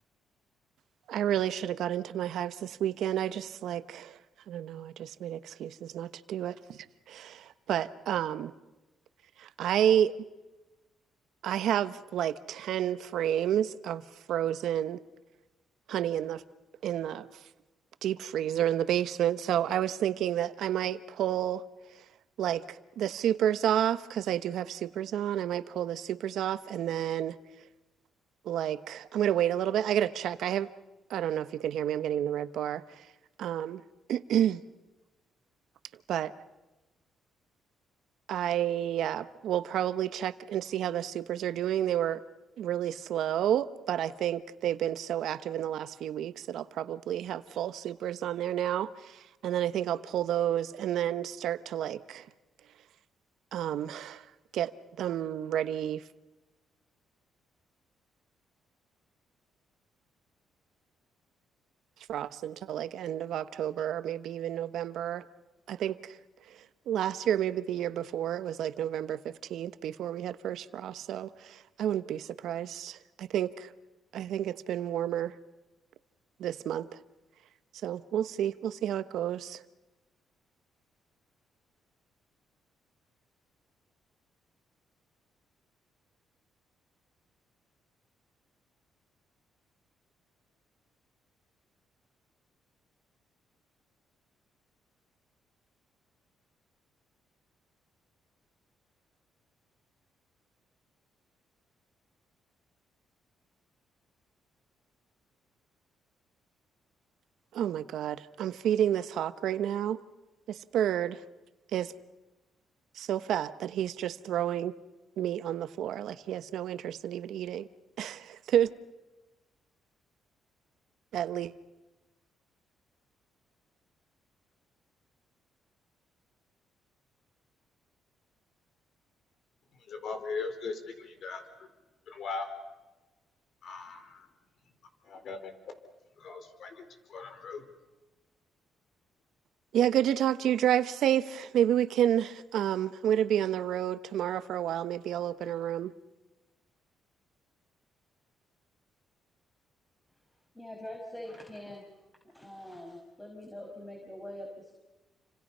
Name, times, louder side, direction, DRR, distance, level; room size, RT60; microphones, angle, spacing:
voice 1, 1.1-4.2 4.5-6.8 7.1-8.5 9.4-10.2 11.4-15.0 15.9-16.4 16.8-17.3 18.0-21.6 22.4-27.4 28.4-30.7 31.1-32.8 33.4-33.8 34.1-34.6 36.1-36.3 38.3-42.2 42.6-52.2 53.5-54.2 54.5-56.0 62.1-65.2 65.7-66.2 66.9-73.7 74.1-75.3 76.4-76.9 77.8-79.6 107.5-110.0 110.5-111.2 111.7-111.9 113.0-114.7 115.2-117.7 118.0-118.7 121.1-121.5 139.7-145.9, right 10 dB, 75° right, 13 dB, 1.1 m, -30 dB
voice 2, 129.9-131.4 132.1-132.5 133.6-134.3 135.1-135.5 136.2-136.8 137.1-137.6, left 4 dB, 65° left, 7 dB, 4.5 m, -38 dB
voice 3, 150.5-152.0 152.2-154.8, left 1 dB, 15° left, -1 dB, 5.8 m, -44 dB
29.5 x 26.5 x 5.6 m, 1.1 s
cardioid pair, 90°, 0 cm